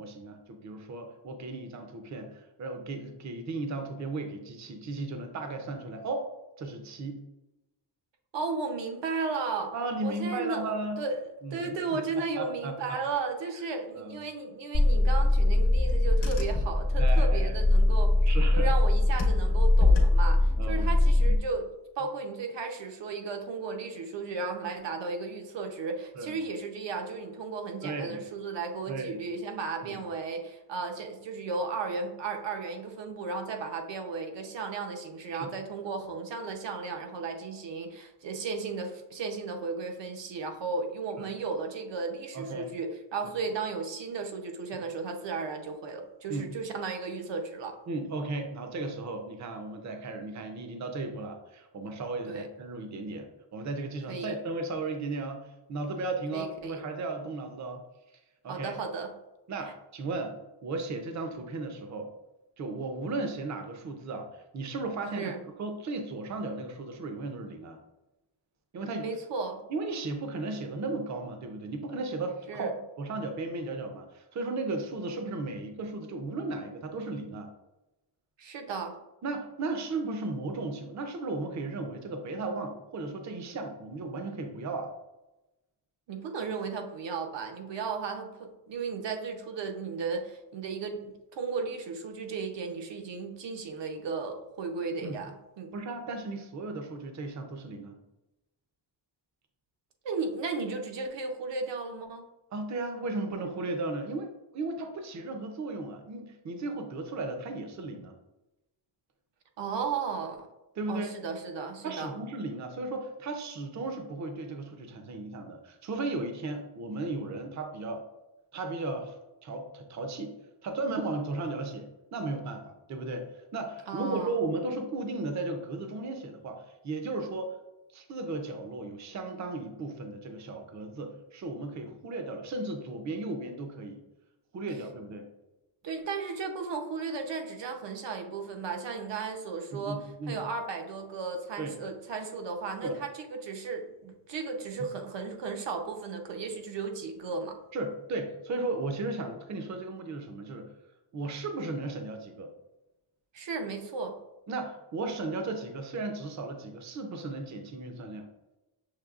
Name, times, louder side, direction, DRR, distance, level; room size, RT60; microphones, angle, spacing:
voice 1, 0.0-6.3 6.6-7.2 9.7-11.0 11.4-12.8 14.0-14.2 17.0-17.6 18.2-18.7 20.6-20.9 21.2-21.4 26.2-26.4 27.8-28.2 28.9-29.2 29.8-30.0 35.3-35.7 42.3-42.7 43.2-43.3 46.3-46.4 47.9-57.8 58.4-58.7 59.5-62.1 62.6-65.3 65.6-67.8 68.7-69.1 69.7-77.5 79.2-84.9 95.0-95.2 95.7-98.0 102.5-108.2 110.8-111.1 111.8-118.0 118.5-119.2 119.4-120.3 120.6-127.5 127.9-134.0 134.5-135.3 139.7-140.4 141.6-141.7 142.8-143.0 147.7-150.7 151.1-152.5 154.5-158.3, right 3 dB, 40° right, 6 dB, 0.5 m, -35 dB
voice 2, 8.3-9.7 10.0-18.1 18.5-21.7 22.0-47.8 52.3-52.5 54.1-54.3 56.3-56.8 58.5-59.1 65.1-65.4 69.0-69.6 72.5-72.8 78.4-79.0 86.1-95.7 100.0-102.2 109.6-110.5 110.9-112.1 123.9-124.4 135.8-147.6 153.3-154.2, right 4 dB, 75° right, 4 dB, 0.7 m, -35 dB
Car / Engine, 14.7-21.4, left 2 dB, 70° left, 0.9 m, -22 dB
6.5 x 3.2 x 2.4 m, 0.98 s
wide cardioid pair, 175°, 43 cm